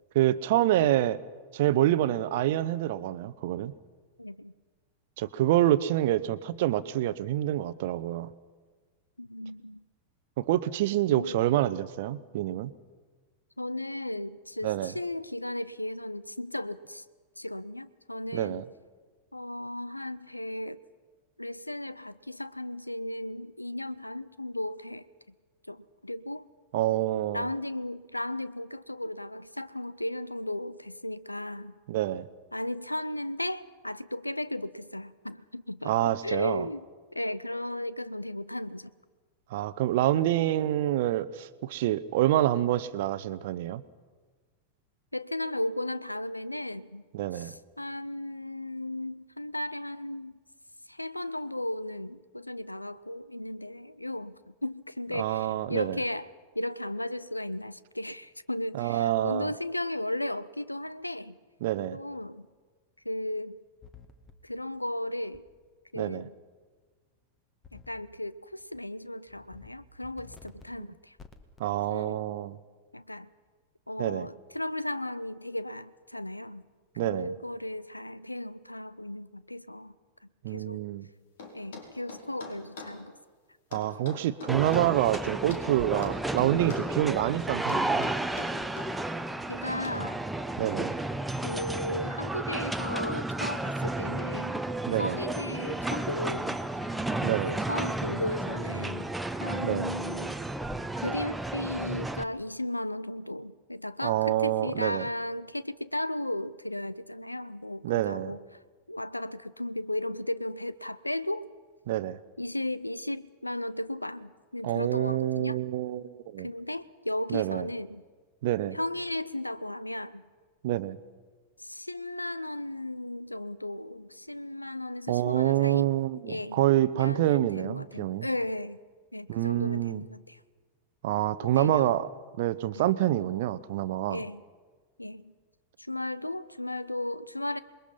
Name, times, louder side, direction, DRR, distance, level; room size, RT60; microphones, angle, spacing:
voice 1, 0.1-1.2 1.5-3.7 5.2-8.3 10.4-12.7 14.6-14.9 18.3-18.7 26.7-27.5 31.9-32.2 35.8-36.6 39.5-43.8 47.1-47.5 55.1-56.0 58.8-59.5 61.6-62.0 66.0-66.3 71.6-72.6 74.0-74.3 77.0-77.3 80.4-81.1 83.7-88.1 90.6-90.9 94.9-95.2 97.2-97.5 99.6-99.9 104.0-105.1 107.8-108.3 111.9-112.2 114.6-116.5 117.3-117.7 118.4-118.8 120.6-121.0 125.1-128.3 129.3-130.0 131.0-132.1 132.4-134.2, right 13 dB, 55° right, 16 dB, 0.8 m, -27 dB
voice 2, 4.2-4.5 9.2-9.8 11.1-11.4 13.6-17.0 17.4-18.6 19.3-20.8 21.4-25.1 25.7-26.5 27.3-31.7 32.5-36.9 37.1-38.9 45.1-47.0 47.3-50.4 50.9-56.3 56.5-61.4 61.9-62.5 63.0-63.6 64.4-65.4 65.9-66.3 67.7-71.2 71.9-72.3 72.9-73.3 73.9-76.6 77.0-79.9 80.5-80.8 81.5-83.2 89.5-90.2 91.4-94.6 94.9-96.6 97.4-99.1 99.4-100.3 101.0-108.4 108.9-111.5 112.4-115.6 116.4-118.0 118.7-120.2 121.6-125.9 126.3-126.6 126.9-128.8 129.1-130.4 131.4-132.0 132.7-132.9 134.1-134.4 135.0-135.3 135.8-137.6, left 1 dB, 85° left, 16 dB, 0.7 m, -35 dB
sound 1, 63.8-64.3 65.3-65.4 67.6-68.1 68.5-68.8 69.3-69.7 70.0-70.7 71.2-71.6, left 6 dB, 20° left, 2.0 m, -51 dB
sound 2, 81.4-83.0 83.7-85.7 86.0-87.0 87.7-88.9 89.8-90.1, left 3 dB, 60° left, 4.3 m, -43 dB
sound 3, 84.5-102.2, right 2 dB, 5° right, 0.9 m, -32 dB
27.5 x 21.5 x 5.6 m, 1.4 s
figure-of-eight pair, 90°, 0 cm